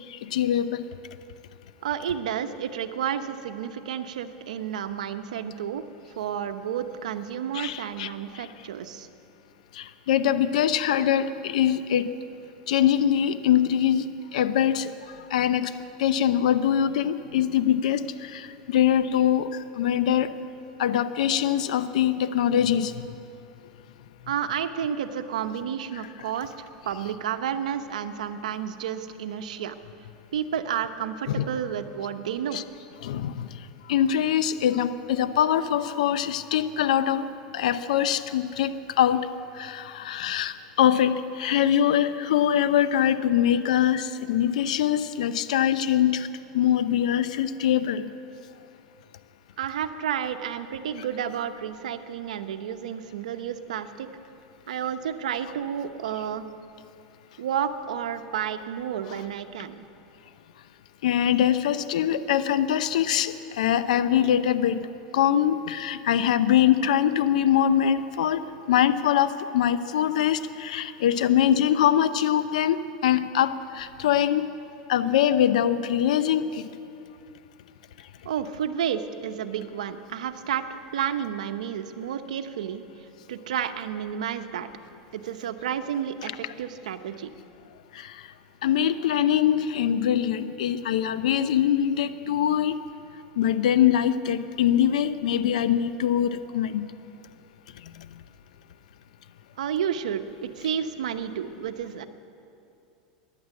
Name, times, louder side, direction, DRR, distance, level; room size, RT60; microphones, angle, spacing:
voice 1, 0.1-0.8 7.5-8.5 9.7-12.1 12.7-14.9 15.3-15.7 16.0-20.3 20.8-23.0 31.3-31.5 32.5-32.6 33.0-33.5 33.9-37.3 37.5-39.3 39.5-46.3 46.5-48.1 59.1-59.2 61.0-64.9 65.1-74.5 74.9-76.7 87.9-88.2 88.6-92.8 93.4-96.9, left 10 dB, 80° left, 13 dB, 0.7 m, -23 dB
voice 2, 1.8-5.8 6.2-9.1 24.3-29.7 30.3-32.6 49.6-54.1 54.7-56.5 57.4-59.8 78.2-82.8 83.3-84.7 85.1-87.3 99.6-102.0, right 9 dB, 90° right, 9 dB, 0.9 m, -31 dB
16.0 x 11.0 x 8.3 m, 2.7 s
supercardioid pair, 120°, 4 cm